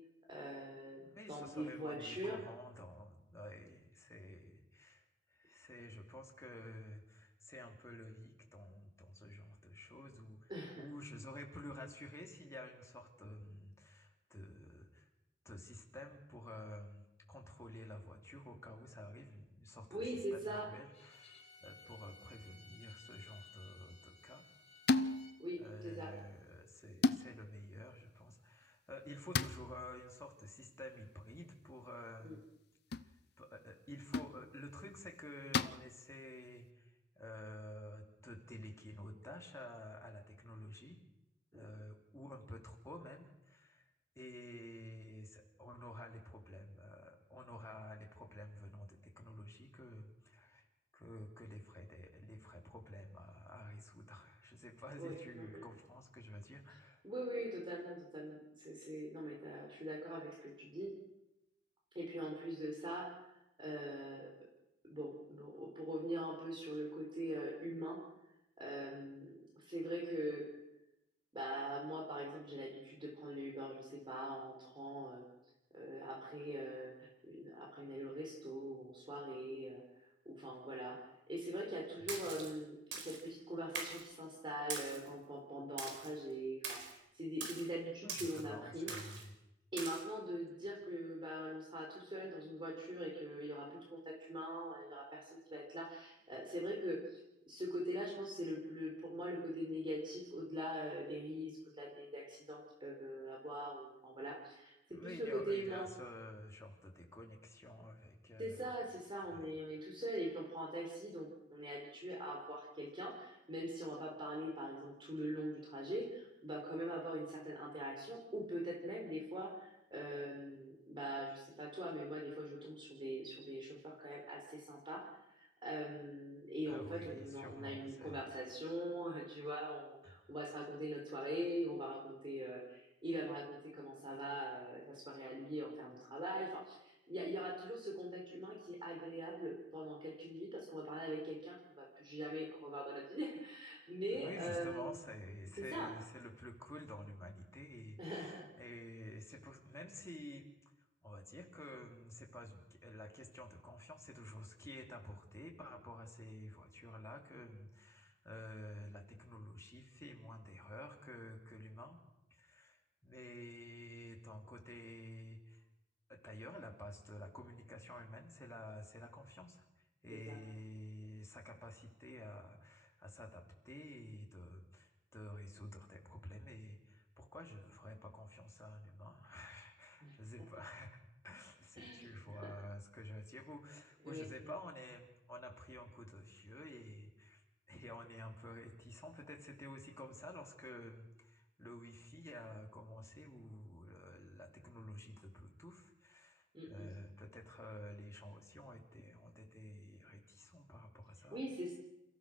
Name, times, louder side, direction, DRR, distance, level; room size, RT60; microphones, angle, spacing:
voice 1, 0.3-1.0 1.3-2.4 10.5-10.8 19.9-20.7 25.4-26.1 32.2-32.4 41.5-41.6 55.0-55.6 57.0-60.9 61.9-63.3 63.6-64.3 64.9-68.0 68.6-70.4 71.3-75.2 75.7-79.8 80.2-81.0 81.3-88.9 89.7-97.2 97.5-105.9 108.4-125.0 125.3-144.9 145.6-145.9 148.0-148.5 170.1-170.4 180.0-180.1 181.8-182.0 182.3-182.5 184.0-184.3 196.5-196.9 201.3-201.7, equal, 25° right, -1 dB, 4.3 m, -43 dB
voice 2, 1.0-5.0 5.3-15.1 15.4-24.4 25.0-25.1 25.6-32.4 33.1-41.0 41.5-43.9 44.1-50.7 50.9-57.0 82.0-82.3 88.0-89.3 104.9-108.7 109.3-109.5 126.6-128.3 130.0-130.1 144.2-150.5 151.0-162.0 162.3-165.6 166.1-169.6 170.0-181.0 181.2-201.4, left 1 dB, 15° left, 2 dB, 3.1 m, -52 dB
Bowed string instrument, 20.9-25.4, left 4 dB, 40° left, 3.6 m, -59 dB
sound 1, 24.9-25.4 27.0-27.3 29.3-30.0 32.9-33.1 34.1-34.4 35.5-35.8, left 3 dB, 60° left, 0.8 m, -34 dB
Splash splatter, 82.1-82.5 82.9-83.2 83.7-84.1 84.7-85.1 85.8-86.1 86.6-86.9 87.4-87.6 88.1-88.4 88.9-89.2 89.8-90.0, right 5 dB, 80° right, 4.6 m, -43 dB
29.0 x 15.5 x 6.5 m, 0.87 s
head